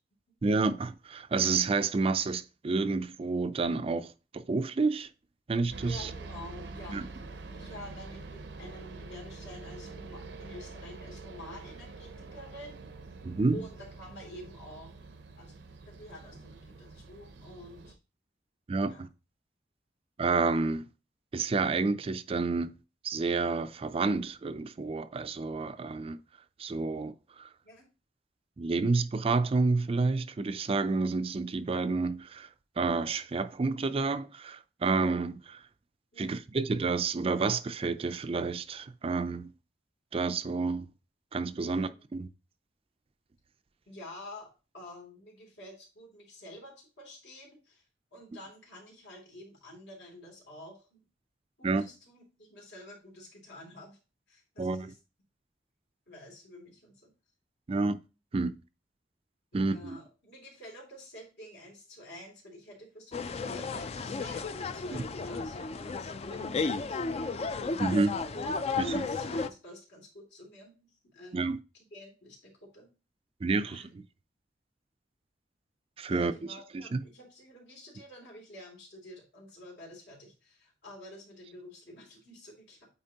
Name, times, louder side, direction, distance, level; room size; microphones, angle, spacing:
voice 1, 0.4-5.1 5.5-6.1 6.9-7.1 13.2-13.6 18.7-18.9 20.2-20.9 21.3-22.8 23.0-26.2 26.6-27.5 28.6-32.5 32.8-35.6 36.2-39.5 40.1-40.9 41.3-42.3 51.6-51.8 54.6-54.9 57.7-58.0 58.3-58.6 59.5-60.0 64.9-65.0 67.8-68.2 68.8-69.0 71.3-71.6 73.4-73.8 76.0-76.3 76.7-77.0, right 3 dB, 35° right, 0.4 m, -29 dB
sound 1, 5.7-17.9, right 3 dB, 85° right, 0.7 m, -46 dB
voice 2, 5.8-7.2 7.5-12.9 13.5-14.9 15.4-15.5 15.9-18.0 18.8-19.1 27.6-27.9 36.1-36.3 41.7-42.0 43.9-47.8 48.1-51.0 51.6-54.0 54.3-55.0 56.1-57.1 59.5-67.3 68.3-71.5 71.7-72.9 73.6-73.9 76.1-82.9, left 1 dB, 75° left, 2.7 m, -49 dB
sound 2, 63.1-69.5, left 4 dB, 35° left, 0.4 m, -33 dB
8.7 x 4.2 x 2.8 m
head